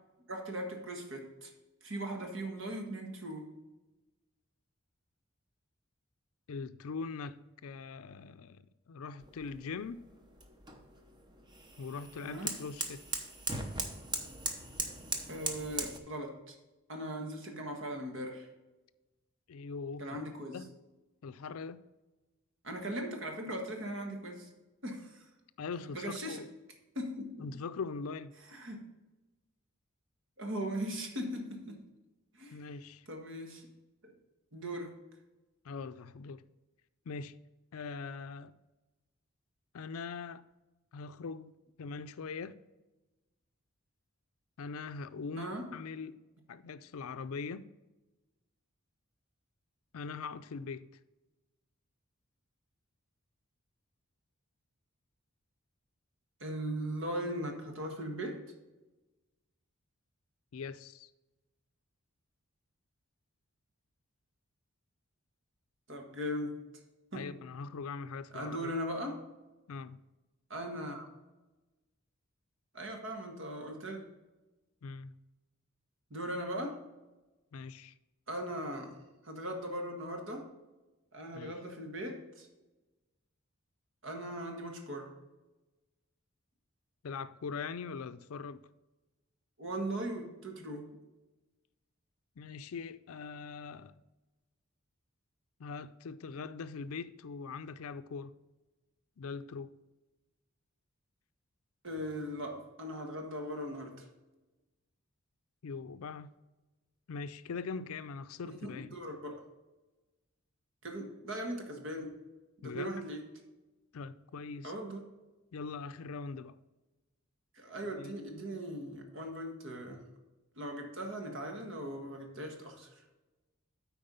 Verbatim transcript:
رحت لعبت كروسفيت. في واحدة فيهم لاي واتنين ترو. الترو انك آه، رحت الجيم ورحت لعبت كروسفيت. آه غلط، أنا نزلت الجامعة فعلا امبارح، ايوه كان في عندي الحر ده، كويز. في الحر ده. أنا كلمتك على فكرة، قلت لك إن أنا عندي كويز. ايوه بس كنت فاكره بغششك. كنت فاكره اونلاين. هو ماشي. ماشي. طب ماشي، دورك. اه صح دور. ماشي. آه انا هخرج كمان شوية. انا هقوم أه اعمل حاجات في العربية. انا هقعد في البيت. اللاين إنك هتقعد في البيت. يس. طب جامد. ايوه انا هخرج اعمل حاجات في أدور العربية. أنا بقى. اه. أنا أيوة فاهم، أنت قلت لي. امم دور أنا بقى. ماشي. أنا هتغدى بره النهاردة. أنا هتغدى ماشي. في البيت. أنا عندي ماتش كورة. تلعب كورة يعني ولا تتفرج؟ وان لاي وتو ترو. ماشي. آه هتتغدى في البيت وعندك لعب كورة، ده الترو. إيه لا، أنا هتغدى بره النهاردة. يبقى ماشي كده. كام كام انا خسرت باين. دورك بقى. كده ده يا ابني أنت كسبان. ده اتنين واحد بجد. ليك. طيب أه كويس. والله. يلا اخر راوند بقى. أيوة اديني اديني واحد بوينت. لو جبتها نتعادل، لو ما جبتهاش تخسر.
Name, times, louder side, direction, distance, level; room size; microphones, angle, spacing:
voice 1, 0.3-1.5 1.8-3.5 12.2-12.6 15.3-16.5 16.9-18.5 20.0-20.6 22.6-24.5 24.8-25.2 25.9-26.4 26.9-27.5 28.5-28.9 30.4-31.8 32.3-32.6 33.1-33.7 34.0-34.1 34.5-34.9 45.4-45.7 56.4-58.4 65.9-66.6 67.1-67.3 68.3-69.2 70.5-71.1 72.7-74.1 76.1-76.8 78.3-79.0 79.2-80.5 81.1-82.5 84.0-85.1 89.6-91.0 101.8-104.1 108.4-109.4 110.8-112.2 112.6-113.2 114.6-115.1 117.5-120.0 120.6-122.9, equal, 60° right, 1.6 m, -39 dB
voice 2, 6.5-10.0 11.8-13.0 19.5-20.1 20.5-20.7 21.2-21.8 25.6-26.5 27.4-28.3 32.5-33.1 35.6-36.4 37.1-37.4 37.7-38.5 39.7-40.5 40.9-42.6 44.6-46.2 46.5-47.7 49.9-50.9 60.5-61.1 67.1-68.7 69.7-70.0 74.8-75.2 77.5-77.9 81.3-81.6 87.0-88.7 92.4-93.9 95.6-98.3 99.2-99.7 105.6-106.3 107.1-108.9 112.6-112.9 113.9-114.7 115.5-116.6 117.9-118.1, left 5 dB, 80° left, 0.4 m, -42 dB
sound 1, 9.2-16.0, right 2 dB, 20° right, 0.8 m, -40 dB
8.8 x 4.6 x 5.5 m
head